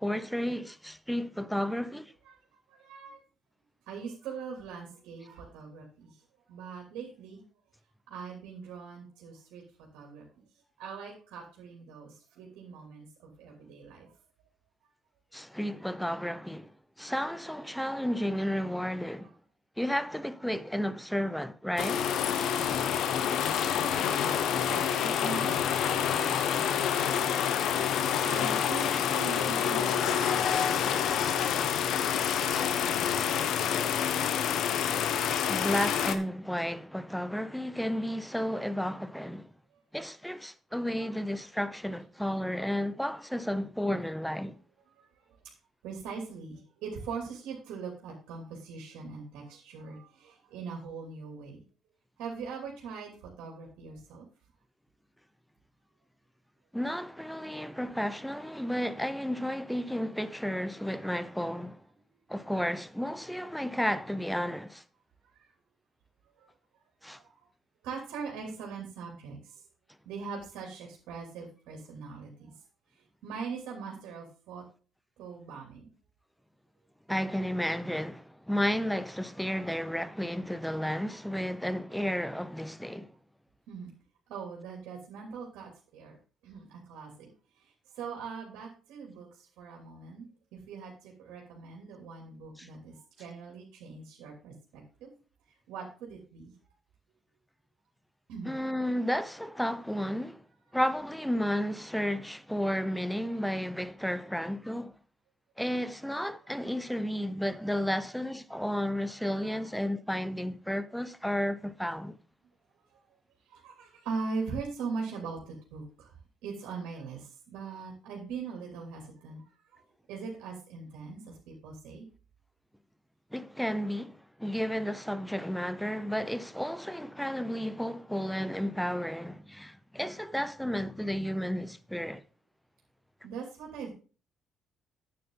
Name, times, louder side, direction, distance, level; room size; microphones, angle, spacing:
voice 1, 0.0-2.1 15.3-16.7 17.0-19.3 19.8-22.1 35.5-39.5 39.9-44.6 56.7-61.8 62.3-64.8 67.0-67.2 77.1-83.1 92.6-92.7 98.4-100.4 100.7-104.9 105.6-112.2 123.3-132.2, equal, ahead, 0.8 m, -32 dB
voice 2, 2.7-3.2 3.9-6.1 6.5-7.4 8.1-9.6 9.9-10.2 10.8-14.1 23.7-27.4 28.2-31.6 32.1-33.7 45.0-45.1 45.8-51.6 52.2-53.1 53.4-54.3 65.3-65.4 66.4-66.5 67.2-67.3 67.8-69.6 70.0-72.5 73.2-74.6 75.2-75.9 83.7-83.9 84.3-86.2 86.4-87.3 88.0-90.2 90.5-95.1 95.7-96.5 98.3-98.5 109.2-109.7 112.9-113.0 113.5-116.1 116.4-119.4 119.7-119.8 120.1-122.0 133.2-133.9, right 5 dB, 80° right, 2.9 m, -41 dB
sound 1, 21.8-36.1, left 8 dB, 75° left, 1.0 m, -28 dB
9.3 x 8.7 x 3.9 m
supercardioid pair, 65°, 0 cm